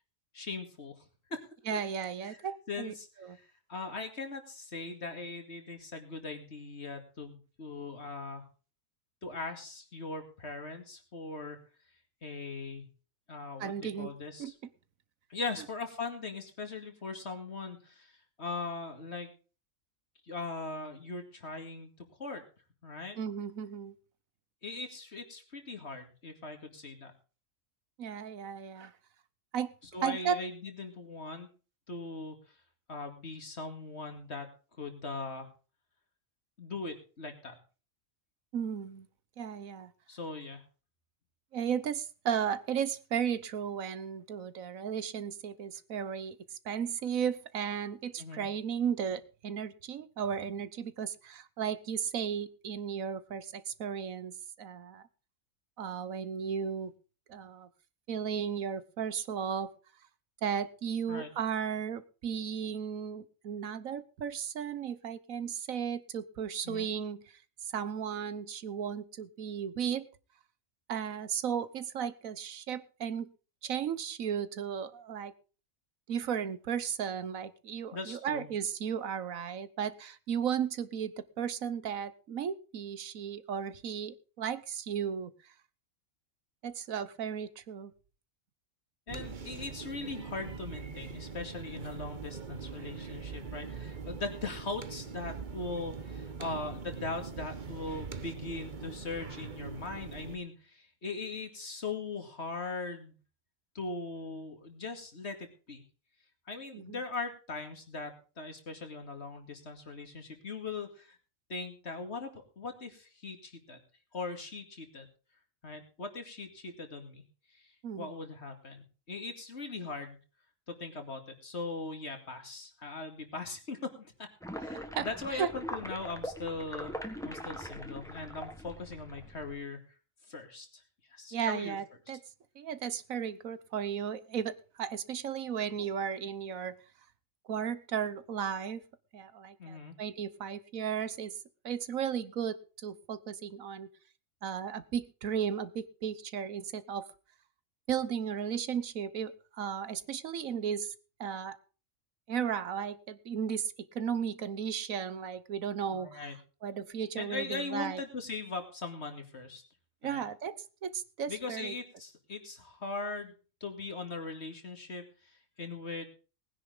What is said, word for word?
shameful. Yeah, yeah, yeah. That's very Since true. uh, I cannot say that it, it is a good idea to to uh to ask your parents for a uh what do you call Funding. this? Yes, for a funding, especially for someone uh like uh you're trying to court, right? Mm-hmm. I- It's it's pretty hard if I could say that. Yeah, yeah, yeah. I So I I I get didn't want to uh be someone that could uh do it like that. mm, yeah, yeah. So yeah. Yeah, it is. Uh, it is very true when the, the relationship is very expensive and it's Mm-hmm. draining the energy, our energy, because, like you say in your first experience, uh, uh, when you uh, feeling your first love, that you Right. are being another person, if I can say, to Mm-hmm. pursuing someone you want to be with, uh, so it's like a shape and change you to like different person, like you you That's are true. is you are right, but you want to be the person that maybe she or he likes you. That's uh, very true. And i- it's really hard to maintain, especially in a long distance relationship, right? Uh, The doubts that will, uh, the doubts that will begin to surge in your mind. I mean, i i- it's so hard to just let it be. I mean, there Mhm. are times that, uh, especially on a long distance relationship, you will think that what about what if he cheated or she cheated, right? What if she cheated on me? What Mhm. would happen? I- It's really hard to think about it. So yeah, pass. I- I'll be passing on that. That's why up until now I'm still I'm still single and I'm focusing on my career first. Yes, Yeah, career yeah, first. that's yeah, that's very good for you. Even uh, especially when you are in your quarter life, yeah, like uh, Mm-hmm. twenty-five years, it's it's really good to focusing on uh, a big dream, a big picture, instead of building a relationship. If- uh, especially in this uh, era, like in this economy condition, like we don't know Right. what the future And will be I I like. wanted to save up some money first, right? Yeah, that's that's that's Because very i- good. it's it's hard to be on a relationship in which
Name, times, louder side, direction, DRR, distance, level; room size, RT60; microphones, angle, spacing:
voice 1, 0.3-1.4 1.7-1.8 2.3-2.4 2.7-8.5 9.2-11.6 12.2-12.9 13.3-14.5 15.3-19.3 20.3-21.9 22.2-22.4 22.8-23.2 24.6-27.1 29.9-31.5 31.9-32.4 32.9-34.5 34.8-35.5 36.6-37.5 40.1-40.6 48.2-48.5 61.1-61.3 66.6-66.9 77.9-78.5 89.1-103.2 103.7-105.8 106.5-111.2 111.5-113.8 114.1-115.1 115.6-117.2 117.5-120.2 120.7-124.3 124.6-127.0 127.2-129.8 130.3-130.8 131.1-131.8 139.6-140.0 155.9-156.4 157.2-159.6 160.0-160.2 161.3-163.3 163.6-166.1, left 3 dB, 55° left, 5 dB, 2.6 m, -40 dB
voice 2, 1.7-2.9 3.2-3.4 13.6-14.1 14.4-14.5 23.2-23.9 28.0-28.9 29.5-29.7 30.0-30.4 38.5-39.1 39.4-39.9 41.5-55.0 55.8-56.9 57.3-57.7 58.1-59.7 60.4-67.2 67.6-70.1 70.9-73.3 73.6-75.3 76.1-85.3 86.6-87.9 106.7-107.0 117.8-118.1 124.9-125.5 131.3-132.2 132.5-136.8 137.5-138.8 139.1-141.3 141.6-143.9 144.4-147.1 147.9-150.9 151.2-151.6 152.3-156.2 156.6-158.0 160.0-161.8, right 8 dB, 90° right, 15 dB, 1.4 m, -35 dB
sound 1, 89.1-100.4, right 5 dB, 40° right, 1.1 m, -42 dB
sound 2, 124.4-129.5, equal, ahead, 1.4 m, -42 dB
19.5 x 10.0 x 3.9 m, 0.36 s
omnidirectional pair, 1.4 m